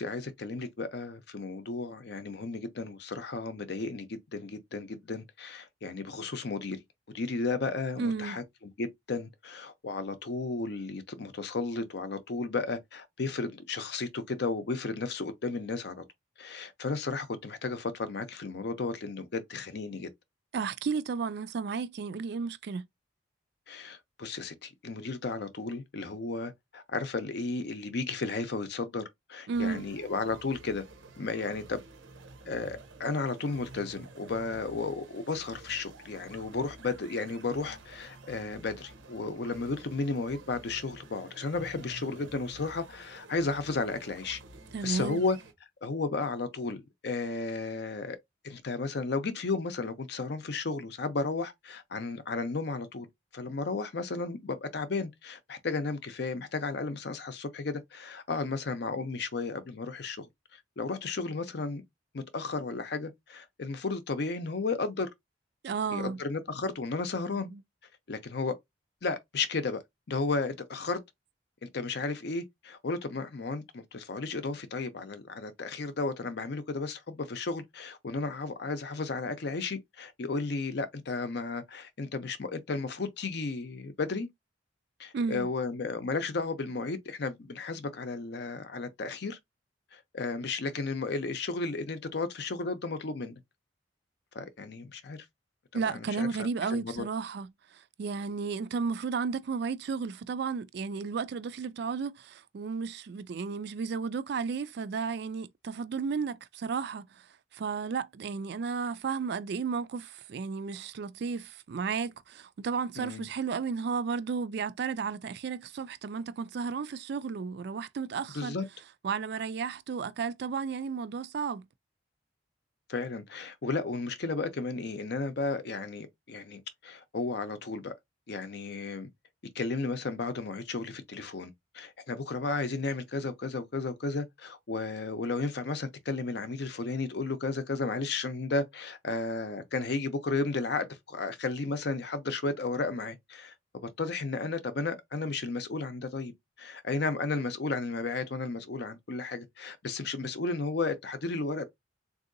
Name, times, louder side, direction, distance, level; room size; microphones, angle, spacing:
voice 1, 0.0-6.8 7.1-8.4 8.8-16.0 16.4-20.1 23.7-29.0 29.3-30.8 31.2-31.8 32.5-44.4 44.8-45.4 45.8-48.2 48.4-53.1 53.3-60.3 60.8-61.8 62.1-65.1 65.9-67.5 68.1-68.6 69.0-69.8 70.1-71.0 71.6-84.3 85.0-89.4 89.9-93.4 94.3-95.2 95.9-96.3 96.7-97.0 113.0-113.3 118.3-118.6 122.9-127.9 128.3-129.1 129.5-143.5 143.8-146.3 146.6-151.7, left 3 dB, 60° left, 0.6 m, -33 dB
voice 2, 8.0-8.4 20.5-22.9 29.5-29.9 44.7-45.2 65.6-66.2 67.5-67.6 85.1-85.5 95.7-107.3 107.5-118.6 119.0-121.7, right 5 dB, 60° right, 0.3 m, -33 dB
sound 1, 29.5-45.5, right 3 dB, 85° right, 0.8 m, -50 dB
3.7 x 2.7 x 2.6 m
head